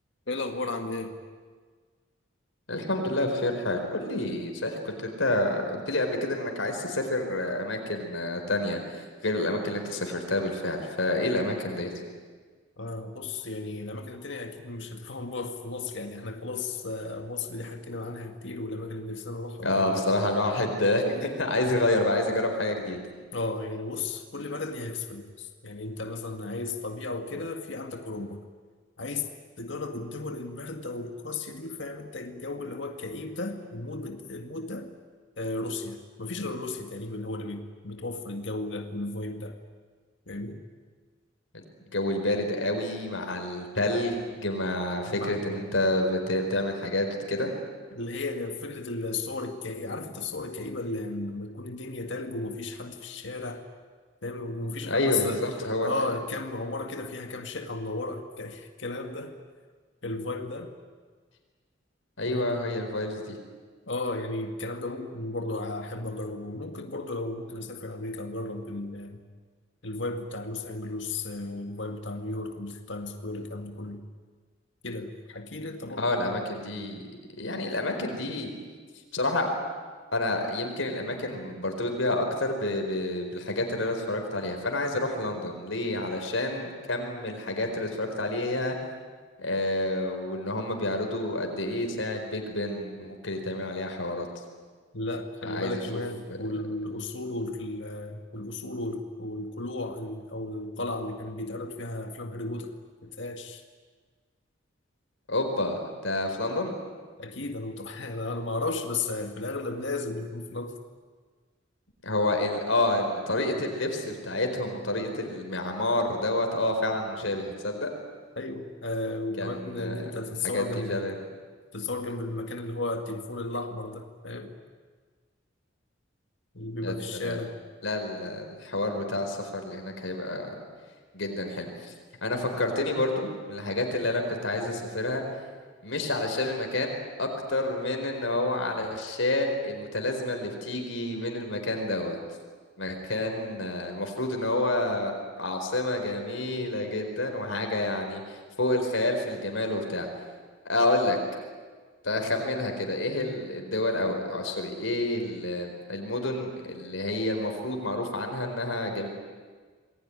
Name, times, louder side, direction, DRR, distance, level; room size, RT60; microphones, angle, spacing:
voice 1, 0.3-1.1 12.8-20.2 23.3-28.4 29.0-29.3 29.6-34.9 35.4-39.6 40.3-40.6 45.1-45.4 47.9-53.6 54.2-55.4 55.8-59.4 60.0-60.7 62.2-62.5 63.9-69.2 69.8-74.0 74.8-76.1 94.9-102.8 103.0-103.6 107.2-110.8 118.4-121.0 121.7-124.5 126.5-127.5, left 2 dB, 65° left, 4 dB, 2.0 m, -34 dB
voice 2, 2.7-8.8 9.2-11.9 19.6-23.0 41.5-41.6 41.9-47.5 54.9-55.9 62.2-63.4 76.0-78.5 79.1-79.5 80.1-88.8 89.4-94.3 95.4-95.8 105.3-106.7 112.0-117.9 119.4-120.0 120.4-121.1 126.8-126.9 127.2-127.4 127.8-130.5 131.1-131.9 132.2-135.2 135.8-142.2 142.8-150.1 150.7-151.2 152.0-159.1, left 2 dB, 80° left, 3 dB, 4.5 m, -29 dB
27.5 x 21.0 x 9.9 m, 1.5 s
head